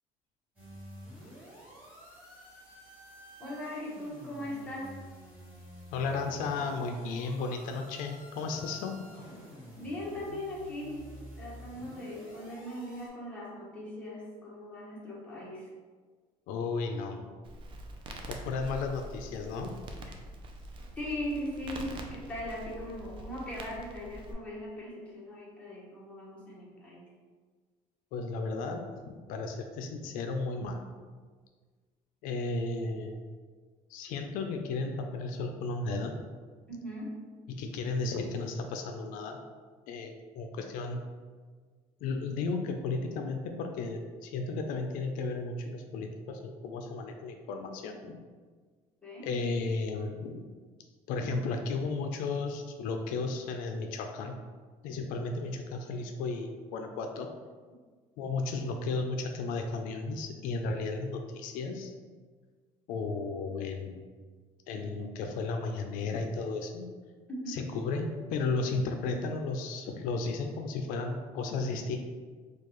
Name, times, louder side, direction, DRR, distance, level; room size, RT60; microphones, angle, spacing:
sound 1, 0.6-13.1, equal, 10° right, 1.4 m, -50 dB
voice 1, 3.4-5.0 9.8-11.1 11.4-15.7 21.0-27.1 36.7-37.2 49.0-49.3 67.4-67.5, left 1 dB, 10° left, -7 dB, 1.0 m, -39 dB
voice 2, 5.9-9.0 16.5-17.2 18.3-19.7 28.1-30.8 32.2-33.2 33.9-36.2 37.5-39.4 39.9-41.0 42.0-48.2 49.2-50.5 51.1-54.4 54.8-57.3 58.2-61.9 62.9-64.0 64.7-66.9 67.5-72.0, left 3 dB, 80° left, 5 dB, 0.4 m, -34 dB
Crackle, 17.4-24.3, right 1 dB, 40° right, 0.4 m, -44 dB
4.5 x 2.3 x 3.0 m, 1.5 s
cardioid pair, 155°, 14 cm